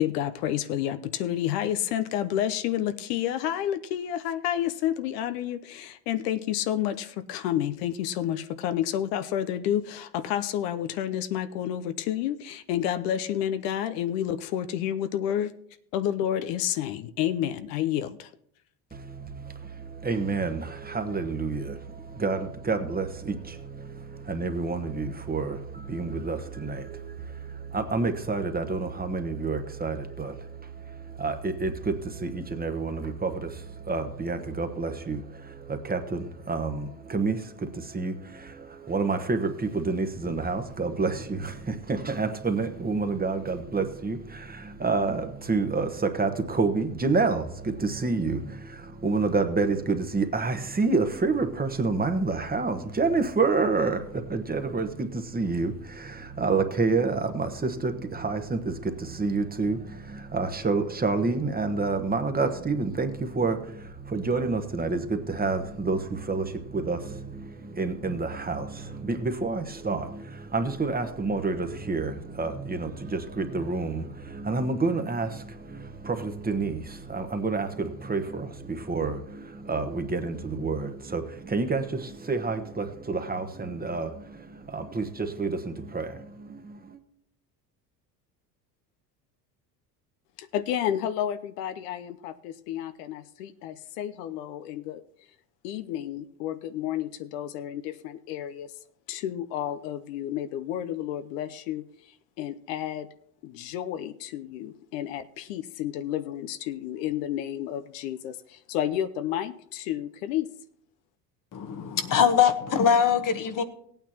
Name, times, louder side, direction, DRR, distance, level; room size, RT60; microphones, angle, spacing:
voice 1, 0.0-15.5 15.9-18.3 90.4-95.0 95.6-98.7 99.1-101.8 102.4-103.1 103.4-110.5, left 11 dB, 70° left, 11 dB, 0.8 m, -30 dB
voice 2, 18.9-87.0, right 3 dB, 20° right, 7 dB, 1.2 m, -29 dB
voice 3, 111.5-113.6, left 7 dB, 40° left, 9 dB, 1.2 m, -22 dB
17.5 x 9.0 x 2.9 m, 0.68 s
hypercardioid pair, 70°, 49 cm